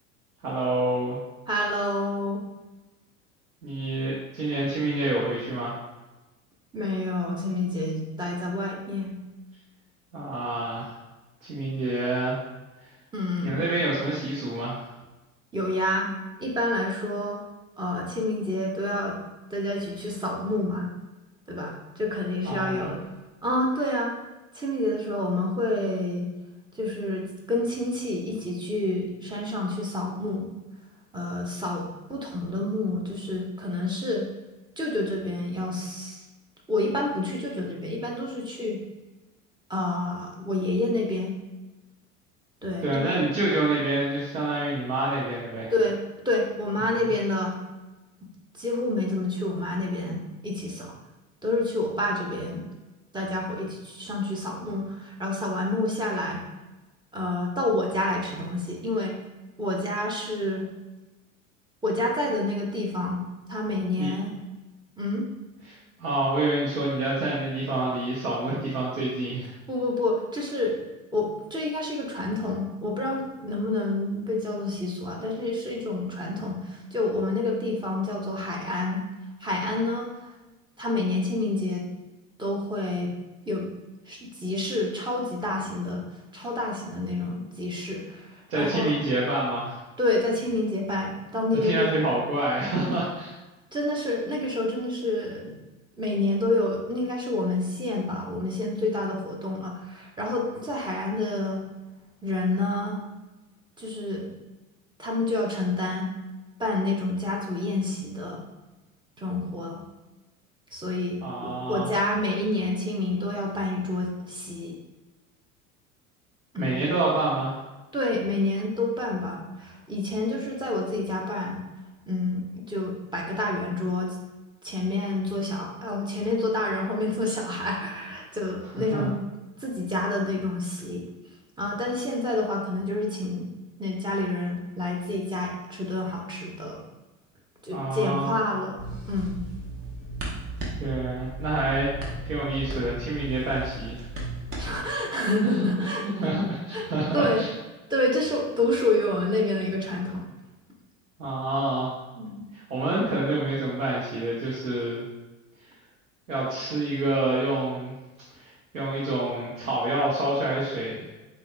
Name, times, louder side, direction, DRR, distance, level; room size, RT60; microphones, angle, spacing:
voice 1, 0.4-1.2 3.6-5.8 10.1-10.9 11.4-12.4 13.4-14.9 22.4-22.9 42.8-45.7 46.8-47.0 64.0-64.3 65.7-69.5 88.5-89.8 91.6-93.3 111.2-111.9 116.6-117.5 128.9-129.1 137.7-138.4 140.8-141.9 142.3-144.1 145.4-145.6 146.2-147.5 151.2-152.0 152.5-155.0 156.3-157.9 158.3-161.0, right 2 dB, 75° right, -6 dB, 1.2 m, -27 dB
voice 2, 1.5-2.4 6.7-9.2 13.1-13.6 15.5-16.1 16.4-17.4 17.8-19.2 19.5-20.9 21.5-23.1 23.4-24.1 24.5-26.3 26.7-30.5 31.1-34.3 34.8-36.2 36.7-38.8 39.7-41.3 42.6-43.2 45.7-46.0 46.2-47.6 48.5-51.0 51.4-52.6 53.1-56.4 57.1-59.2 59.6-60.7 61.8-63.2 63.5-64.3 65.0-65.2 69.7-70.8 71.1-79.0 79.4-80.3 80.8-81.9 82.4-83.1 83.5-83.7 84.1-86.0 86.3-89.0 90.0-92.0 93.7-95.6 96.0-101.6 102.2-103.0 103.8-104.3 105.0-106.1 106.6-108.4 109.2-109.8 110.7-114.7 116.5-116.9 117.9-121.6 122.1-124.2 124.6-129.1 129.6-131.1 131.6-133.5 133.8-136.8 137.6-139.5 144.6-146.3 146.7-146.9 147.1-147.4 147.9-150.2 152.1-152.4, left 2 dB, 10° right, -1 dB, 1.1 m, -28 dB
sound 1, 138.8-144.8, right 2 dB, 35° right, 1.3 m, -35 dB
7.7 x 2.7 x 2.3 m, 1.1 s
figure-of-eight pair, 75°, 41 cm